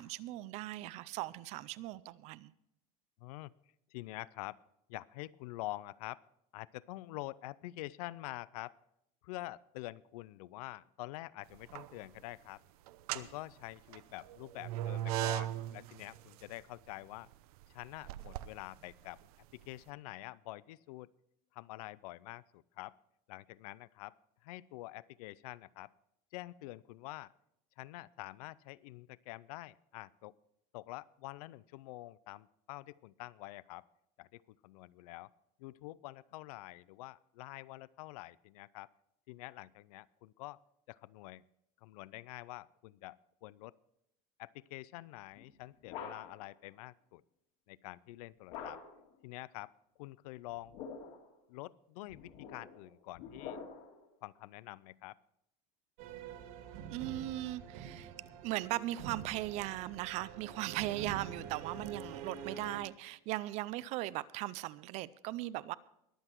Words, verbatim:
ชั่วโมงได้อะค่ะสองถึงสามชั่วโมงต่อวันอืมทีเนี้ยครับอยากให้คุณลองอะครับอาจจะต้องโหลดแอปพลิเคชันมาครับเพื่อเตือนคุณหรือว่าตอนแรกอาจจะไม่ต้องเตือนก็ได้ครับคุณก็ใช้ชีวิตแบบรูปแบบเดิมไปก่อนแล้วทีเนี้ยคุณจะได้เข้าใจว่าฉันน่ะหมดเวลาไปกับแอปพลิเคชันไหนอะบ่อยที่สุดทำอะไรบ่อยมากสุดครับหลังจากนั้นนะครับให้ตัวแอปพลิเคชันนะครับแจ้งเตือนคุณว่าฉันน่ะสามารถใช้ Instagram ได้อะตก ตกละวันละหนึ่งชั่วโมงตามเป้าที่คุณตั้งไว้อะครับจากที่คุณคำนวณดูแล้วยูทูบวันละเท่าไรหรือว่า ไลน์ วันละเท่าไรทีเนี้ยครับทีเนี้ยหลังจากเนี้ยคุณก็จะคำนวยคำนวณได้ง่ายว่าคุณจะควรลดแอปพลิเคชันไหนฉันเสียเวลาอะไรไปมากสุดในการที่เล่นโทรศัพท์ทีเนี้ยครับคุณเคยลองลดด้วยวิธีการอื่นก่อนที่ฟังคำแนะนำไหมครับ อืมเหมือนแบบมีความพยายามนะคะมีความพยายามอยู่แต่ว่ามันยังลดไม่ได้ยังยังไม่เคยแบบทำสำเร็จก็มีแบบว่า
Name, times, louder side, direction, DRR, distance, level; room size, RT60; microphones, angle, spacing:
voice 1, 0.0-2.5 56.9-58.1 58.4-65.7, right 16 dB, 35° right, 18 dB, 0.4 m, -38 dB
voice 2, 3.2-3.5 3.9-4.6 4.9-6.2 6.5-8.8 9.2-12.6 13.1-17.3 17.7-19.2 19.5-21.1 21.5-23.0 23.3-24.2 24.4-25.9 26.3-27.3 27.8-30.3 30.7-33.9 34.2-35.3 35.6-38.9 39.3-40.6 40.9-41.4 41.8-43.7 44.4-47.2 47.7-48.8 49.2-49.7 50.0-51.0 51.5-53.6 54.2-55.2, left 18 dB, 90° left, 22 dB, 0.5 m, -47 dB
sound 1, 11.5-12.2 12.9-19.7, right 13 dB, 85° right, 0.8 m, -40 dB
sound 2, 45.3-46.5 48.5-49.1 50.5-51.3 52.1-54.0, left 6 dB, 60° left, 2.9 m, -47 dB
sound 3, 56.0-62.8, right 7 dB, 60° right, 2.2 m, -46 dB
21.5 x 7.9 x 4.5 m, 0.79 s
cardioid pair, 175°, 19 cm